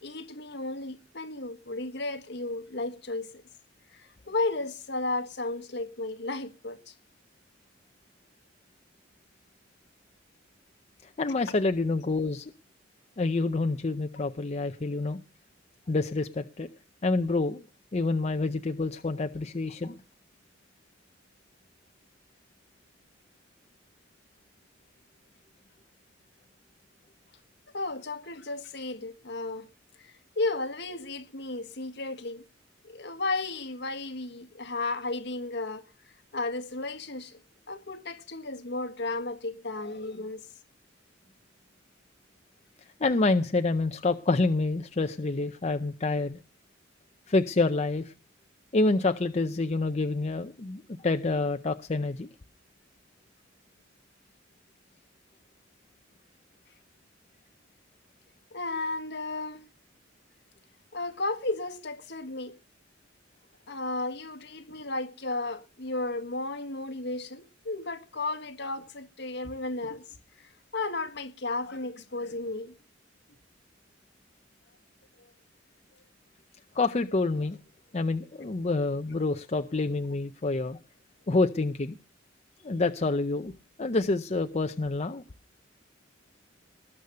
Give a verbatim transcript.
eat me only when you regret your life choices. Why does that sounds like my life coach? And my salad, you know, goes, uh, you don't chew me properly. I feel, you know, disrespected. I mean, bro, even my vegetables want appreciation. Oh, chocolate just said, uh, you always eat me secretly. Why, why we ha- hiding uh, uh, this relationship? Uh, food texting is more dramatic than anyone's. And mine said, I mean, stop calling me stress relief. I'm tired. Fix your life. Even chocolate is, you know, giving a TED uh, talks energy. And uh, uh, coffee just texted me. Uh, you treat me like uh, your morning motivation, but call me toxic to everyone else. Uh, not my caffeine exposing me. Coffee told me, I mean, uh, bro, stop blaming me for your overthinking. That's all you. Uh, This is uh, personal now.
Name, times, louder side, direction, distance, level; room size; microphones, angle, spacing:
voice 1, 0.0-3.4 3.9-6.9 27.7-29.7 30.0-32.4 32.8-35.8 36.3-37.4 37.7-40.4 58.5-59.6 60.9-62.6 63.7-70.0 70.4-72.7 75.2-75.3, left 2 dB, 60° left, 1.6 m, -34 dB
voice 2, 11.0-12.5 13.2-15.2 15.9-16.7 17.0-17.6 17.9-20.0 43.0-46.4 47.3-48.1 48.7-52.3 76.8-77.6 77.9-80.8 81.3-82.0 82.6-83.5 83.8-85.2, left 3 dB, 35° left, 0.6 m, -27 dB
19.5 x 6.6 x 6.8 m
head